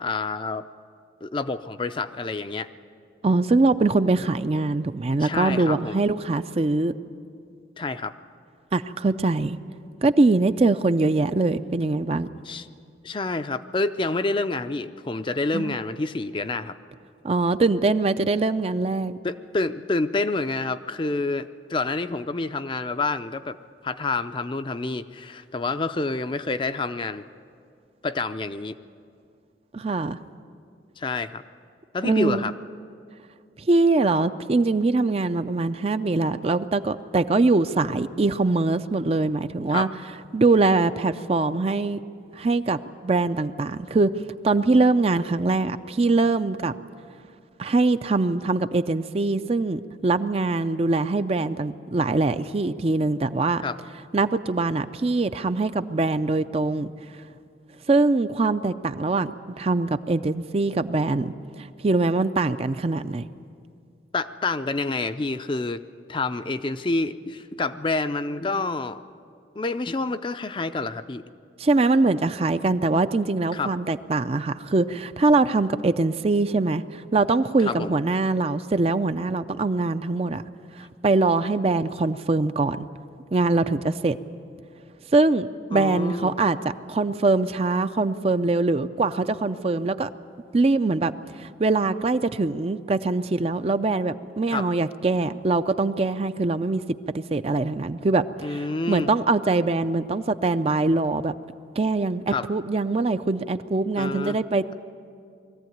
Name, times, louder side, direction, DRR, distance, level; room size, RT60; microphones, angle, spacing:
voice 1, 0.0-0.6 1.2-2.7 5.2-6.0 7.8-8.1 12.5-12.7 13.0-16.7 19.2-23.6 23.8-27.2 28.0-28.8 31.0-31.4 31.9-32.5 39.7-39.9 53.6-53.8 64.1-65.8 66.1-69.0 69.6-71.2 73.5-73.7 77.6-77.9 79.2-79.3 85.7-86.4 94.5-94.7 98.4-99.1 102.3-102.5 104.0-104.4, left 3 dB, 25° left, 10 dB, 0.5 m, -28 dB
voice 2, 3.2-6.9 8.7-9.6 10.0-12.3 15.5-15.7 17.2-19.2 29.7-30.2 32.0-32.5 33.7-39.9 40.3-42.0 42.3-44.1 44.4-46.7 47.6-53.6 54.1-56.9 57.9-59.3 59.6-63.2 71.6-80.4 80.7-82.8 83.3-84.2 85.1-86.6 86.9-90.1 90.5-91.1 91.4-96.8 97.1-101.3 101.8-104.7, right 3 dB, 35° right, 11 dB, 0.4 m, -23 dB
21.0 x 14.5 x 9.3 m, 2.3 s
head